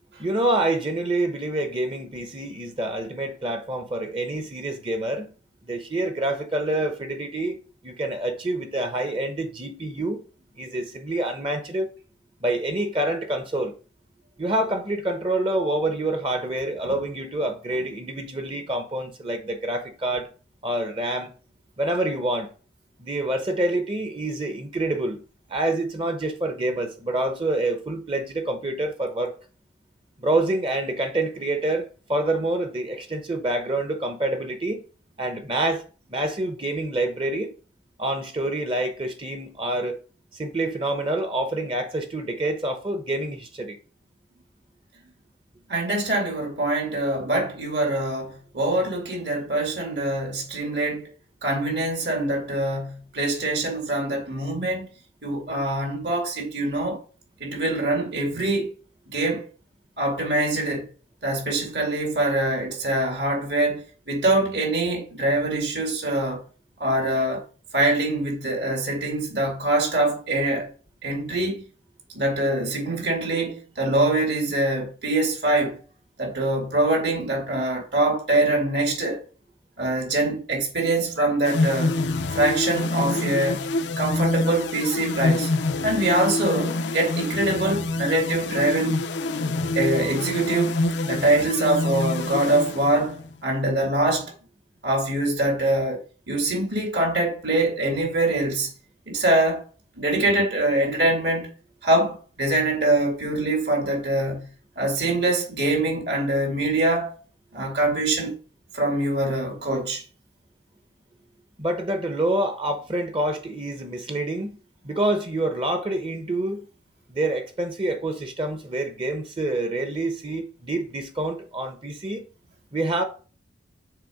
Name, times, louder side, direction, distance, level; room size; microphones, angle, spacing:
voice 1, 0.2-5.3 5.7-7.6 7.8-10.2 10.6-11.9 12.4-13.7 14.4-20.3 20.6-21.3 21.8-22.5 23.0-25.2 25.5-29.3 30.2-34.8 35.2-35.8 36.1-37.5 38.0-40.0 40.3-43.8 111.6-114.5 114.8-116.7 117.1-122.2 122.7-123.0, right 1 dB, 30° right, 0.8 m, -27 dB
voice 2, 45.7-51.1 51.4-54.9 55.2-57.0 57.4-58.7 59.1-59.5 60.0-60.9 61.2-66.5 66.8-67.4 67.7-70.7 71.0-71.6 72.1-75.8 76.2-79.2 79.8-81.9 82.3-85.5 85.8-89.0 89.8-90.8 91.1-94.3 94.8-96.0 96.3-98.7 99.1-99.6 100.0-101.5 101.8-107.1 107.5-108.4 108.7-110.0, right 2 dB, 65° right, 2.2 m, -24 dB
sound 1, 81.5-93.3, left 2 dB, 75° left, 0.5 m, -26 dB
6.7 x 3.9 x 4.9 m
head